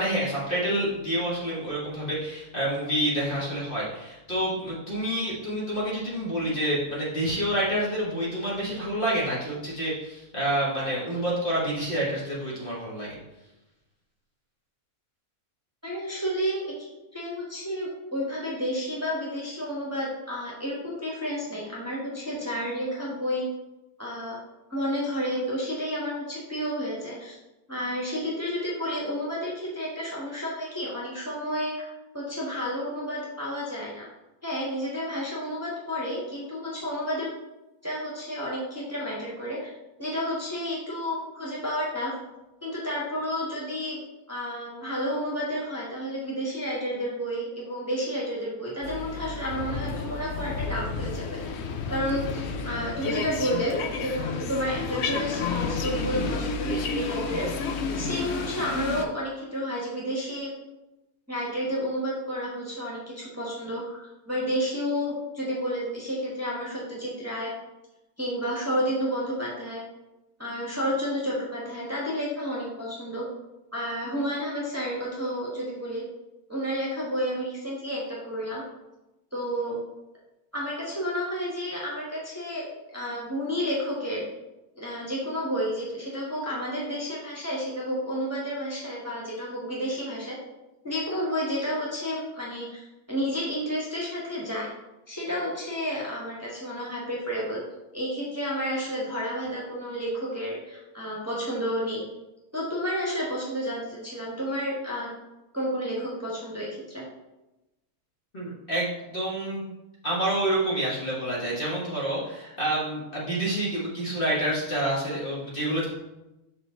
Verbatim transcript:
হ্যাঁ, সাবটাইটেল দিয়েও আসলে ওরকমভাবে আ মুভি দেখা আসলে হয়। তো তুমি তুমি তোমাকে যদি আমি বলি যে মানে দেশীয় রাইটার্সদের বই তোমার বেশি ভালো লাগে নাকি হচ্ছে যে আ মানে অনুবাদ করা বিদেশি রাইটার্সদের বই তোমার ভালো লাগে? আর আসলে এক্ষেত্রে হচ্ছে ওইভাবে দেশি বা বিদেশি অনুবাদ আ এরকম প্রেফারেন্স নাই। আমার হচ্ছে যার লেখা বই আ মনে ধরে তো সেটাই আমার হচ্ছে প্রিয় হয়ে যায়। আর সেক্ষেত্রে যদি বলি অনুবাদের ক্ষেত্রে একটা সমস্যা হয় কি অনেক সময় হচ্ছে ভালো অনুবাদ পাওয়া যায় না। হ্যাঁ, নিজেদের ভাষায় অনুবাদ করে কিন্তু হচ্ছে অনুবাদের টা হচ্ছে অনেক ক্ষেত্রে ম্যাটার করে। যেটা হচ্ছে একটু খুঁজে পাওয়া টাফ। কিন্তু তারপরেও যদি আ ভালো অনুবাদের হয় তাহলে বিদেশি রাইটারদের বই এবং দেশি রাইটারদের বই তাদের মধ্যে আসলে আমার মনে হয় তুলনা করাটা টাফ হয়ে যাবে। কারণ আ তুমি যেটা বললে যে তোমার ঔপন্যাসিক হিস্টোরিক্যাল হিস্ট্রি টাইপের সেম হচ্ছে আমারও অনেক ক্ষেত্রে হয় যে বিদেশি রাইটারদের অনুবাদ করা হচ্ছে অনেক কিছু পছন্দ। আবার দেশীয় যদি বলে সেক্ষেত্রে আবার সত্যজিৎ রায় কিংবা শরদিন্দু বন্দ্যোপাধ্যায়, আর শরৎচন্দ্র চট্টোপাধ্যায় তাদের লেখা অনেক পছন্দ। আর হুমায়ুন আহমেদ স্যারের কথাও যদি বলি, উনার লেখা বই আমি রিসেন্টলি একটা পড়লাম। তো আমার কাছে মনে হয় যে আমার কাছে আহ গুণী লেখকের আহ, যে কোনো বই যেটা সেটা হোক আমাদের দেশের ভাষায় সেটা হোক অনুবাদের ভাষায় বা যেটা হোক বিদেশি ভাষায় যে কোনো বই যেটা হচ্ছে মানে নিজের ইন্টারেস্টের সাথে যায় সেটা হচ্ছে আমার কাছে মনে হয় প্রেফারেবল। এই ক্ষেত্রে আমার আসলে ধরা বাঁধা কোনো লেখকের আহ পছন্দ নেই। তো তোমার আসলে পছন্দ জানতে চাচ্ছিলাম তোমার আহ কোন কোন লেখক পছন্দ এই ক্ষেত্রে। হুম, একদম আমারও ওইরকমই আসলে বলা যায়। যেমন ধরো আম বিদেশি কি কিছু রাইটার্স যারা আছে ও যেগুলো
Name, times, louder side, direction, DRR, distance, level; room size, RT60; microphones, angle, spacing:
voice 1, 0.0-13.1 108.3-109.6 110.0-115.9, right 1 dB, 35° left, -6 dB, 1.5 m, -28 dB
voice 2, 15.8-23.4 24.0-24.4 24.7-27.4 27.7-34.0 34.4-37.3 37.8-39.7 40.0-42.1 42.6-44.0 44.3-51.2 51.9-53.7 54.0-57.5 57.9-60.5 61.3-64.0 64.3-67.5 68.2-69.8 70.4-73.2 73.7-76.0 76.5-78.6 79.3-79.8 80.5-82.6 82.9-84.2 84.7-90.3 90.8-92.8 93.1-94.7 95.1-97.6 97.9-102.0 102.5-105.1 105.5-107.0, equal, 10° right, -6 dB, 1.4 m, -31 dB
sound 1, 48.8-59.1, left 4 dB, 60° left, 0.7 m, -31 dB
6.5 x 4.5 x 3.9 m, 0.99 s
omnidirectional pair, 1.6 m